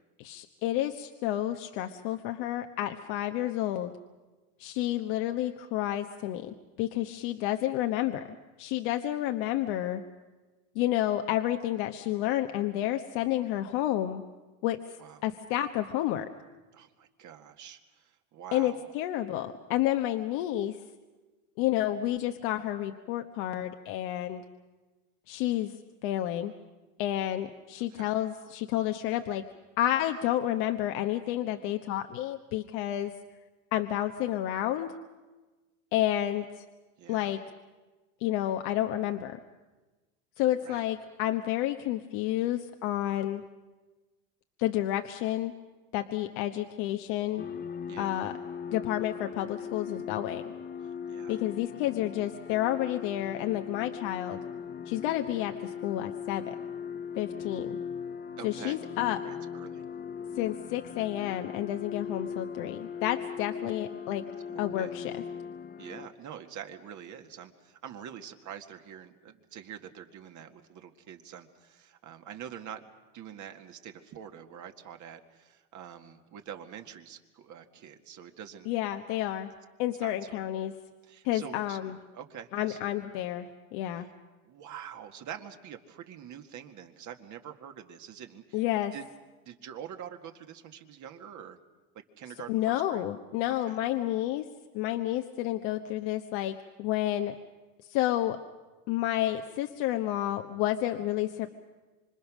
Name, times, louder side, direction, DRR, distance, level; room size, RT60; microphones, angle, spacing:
voice 1, 0.2-3.9 4.6-8.2 8.6-10.0 10.7-14.2 14.6-14.8 15.2-16.3 18.5-20.8 21.6-24.4 25.3-25.7 26.0-26.5 27.0-29.4 29.8-33.1 33.7-34.9 35.9-36.6 37.1-37.4 38.2-39.4 40.4-43.4 44.6-45.5 45.9-47.4 48.0-48.3 48.7-50.4 51.3-54.4 54.9-56.5 57.2-57.8 58.4-59.2 60.3-64.2 64.6-65.2 78.7-79.5 79.8-80.7 81.2-82.0 82.5-84.1 88.5-88.9 92.5-94.5 94.7-97.3 97.8-98.4 98.9-101.5, left 13 dB, 70° left, 6 dB, 1.2 m, -30 dB
voice 2, 16.7-18.9 27.9-28.1 37.0-37.4 40.6-40.9 47.9-48.1 50.8-51.5 58.4-58.8 59.2-59.8 64.5-64.9 65.8-78.7 80.0-80.5 81.0-81.8 82.1-82.9 84.4-88.6 88.9-89.1 89.5-91.6 91.9-93.0 93.7-93.8, right 9 dB, 50° right, 6 dB, 2.1 m, -46 dB
sound 1, 47.4-66.1, left 7 dB, 25° left, 0.7 m, -39 dB
26.0 x 25.5 x 6.3 m, 1.2 s
supercardioid pair, 105°, 39 cm